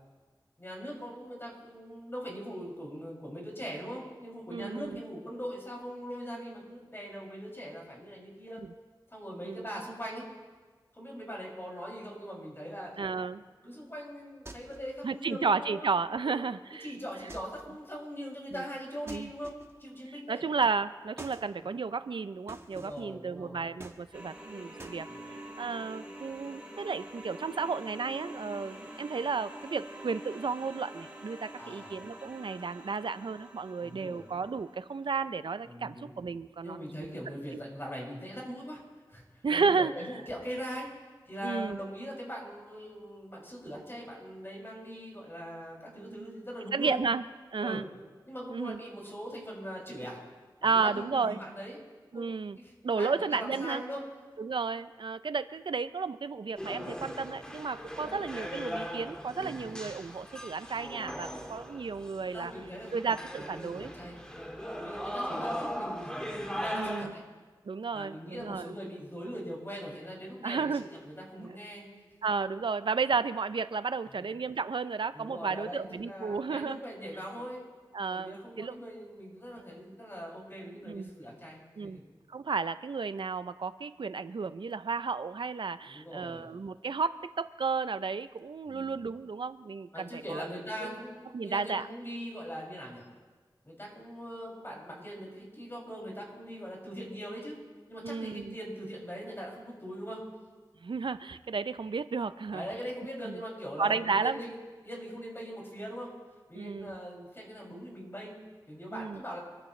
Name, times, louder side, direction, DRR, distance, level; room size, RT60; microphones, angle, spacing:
voice 1, 0.6-8.6 9.1-10.2 10.9-13.2 13.6-15.9 16.2-16.5 16.8-20.4 21.6-21.7 22.7-23.7 25.1-25.2 31.6-31.9 33.8-34.3 35.6-36.1 36.6-38.8 39.1-39.2 39.5-40.9 41.2-47.0 47.6-47.8 48.3-50.2 50.6-51.8 52.1-52.2 52.5-54.0 61.7-61.8 62.3-64.2 64.7-66.2 66.5-67.2 67.9-71.9 74.1-74.4 75.1-77.7 78.1-82.0 85.9-86.5 88.6-88.9 89.9-93.1 93.6-97.6 97.9-100.2 102.5-104.5 104.8-106.1 106.5-108.4 108.7-109.4, equal, 30° left, -3 dB, 6.1 m, -41 dB
voice 2, 4.5-5.0 9.4-9.7 13.0-13.4 15.0-16.9 18.5-18.6 19.1-19.3 20.1-25.1 25.6-36.8 37.5-37.6 39.4-39.9 41.4-41.8 46.1-46.3 46.7-47.2 47.5-47.8 48.5-48.8 50.6-51.4 52.1-52.6 52.8-53.8 54.4-62.5 62.9-63.9 66.7-67.1 67.7-68.7 70.4-70.9 71.4-71.6 72.2-76.8 77.9-78.7 80.8-81.1 81.8-82.0 82.3-90.5 90.8-91.0 91.3-91.9 98.0-98.6 100.8-102.7 103.3-103.4 103.8-104.4 106.6-106.9 108.9-109.2, right 5 dB, 85° right, 13 dB, 0.5 m, -33 dB
sound 1, 14.5-15.0 17.3-17.8 19.1-19.9 21.2-21.5 22.5-23.1 23.8-24.4 24.8-25.0, right 1 dB, 30° right, 1.3 m, -48 dB
sound 2, 24.1-34.9, right 1 dB, 15° right, 4.1 m, -46 dB
sound 3, 56.6-67.1, equal, 10° left, 1.9 m, -39 dB
26.0 x 15.0 x 3.2 m, 1.4 s
wide cardioid pair, 60°, 8 cm